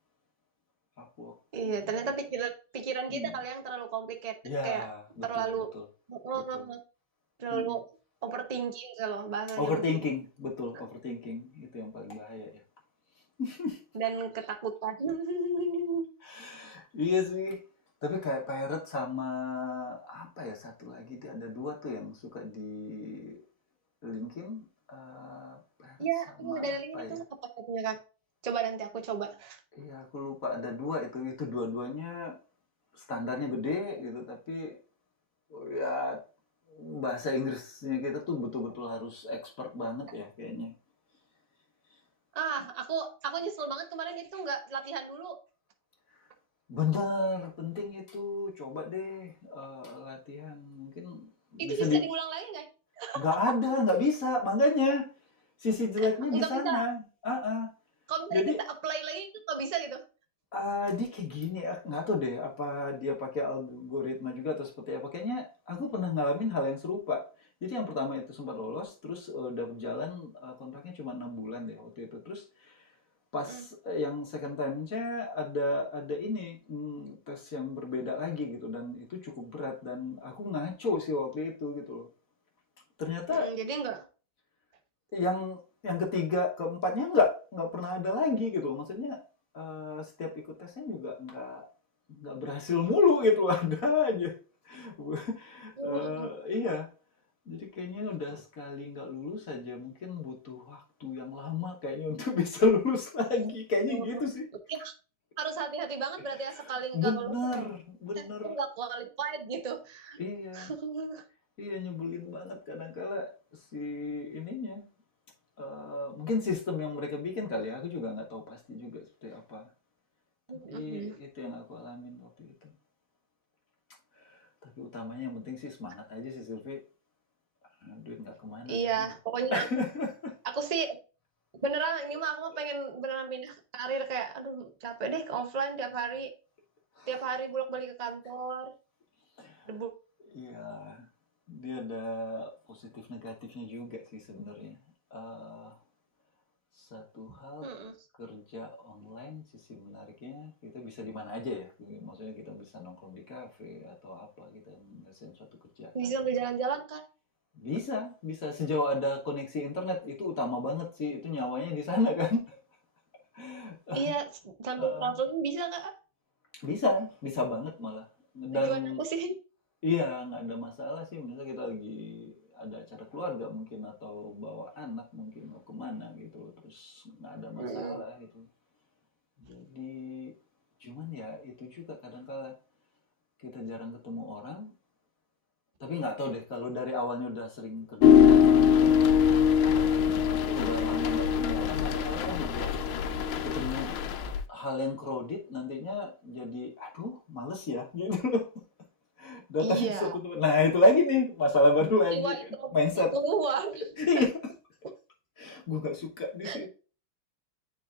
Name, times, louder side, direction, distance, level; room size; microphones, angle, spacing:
voice 1, 1.5-4.3 4.6-4.9 5.2-5.7 6.1-6.8 7.4-7.8 8.2-9.9 13.9-16.1 26.0-27.3 27.6-28.0 28.4-29.6 42.3-45.4 51.6-52.6 53.0-53.3 56.0-56.8 58.1-58.4 58.8-60.0 73.4-73.6 83.3-84.1 95.8-96.3 98.3-98.4 103.9-104.1 104.7-104.9 105.4-107.6 108.4-110.2 110.5-111.2 120.5-121.2 128.7-129.6 130.4-131.0 131.6-136.3 137.1-138.7 139.7-139.9 147.6-147.9 155.9-157.0 163.9-165.9 168.5-169.3 177.6-178.0 199.6-200.2 202.1-202.8 203.1-203.9 204.1-204.2 206.4-206.6, right 5 dB, 75° right, 0.3 m, -33 dB
voice 2, 4.4-5.8 6.5-6.6 7.5-7.8 9.6-12.5 13.4-13.8 16.3-17.6 18.0-23.4 24.0-26.0 26.4-26.7 26.9-27.2 29.7-32.3 33.1-34.8 35.5-36.2 36.7-40.7 46.7-51.3 51.5-52.1 53.1-55.1 55.6-57.7 58.3-58.6 60.5-67.3 67.6-72.4 73.3-82.1 83.0-83.5 85.1-89.2 89.5-91.7 92.1-94.3 94.7-96.9 97.5-104.5 106.6-108.5 110.2-110.7 111.6-113.3 113.7-114.9 115.6-119.6 120.7-122.5 124.6-126.8 127.8-128.8 129.5-130.3 132.5-132.6 137.0-137.1 139.4-139.5 140.3-141.1 141.5-144.8 145.1-145.8 146.8-147.6 148.2-149.4 149.7-155.3 155.8-155.9 157.6-162.5 163.3-164.1 164.7-165.1 166.6-168.0 168.3-169.0 169.8-178.5 179.5-180.3 180.8-182.5 183.4-184.7 185.8-189.1 189.6-192.7 193.4-194.0 194.5-198.5 199.2-203.1 204.0-204.3 205.4-206.7, left 3 dB, 45° left, 1.4 m, -32 dB
sound 1, 188.0-194.4, left 8 dB, 85° left, 1.5 m, -22 dB
9.3 x 4.4 x 2.4 m
omnidirectional pair, 2.3 m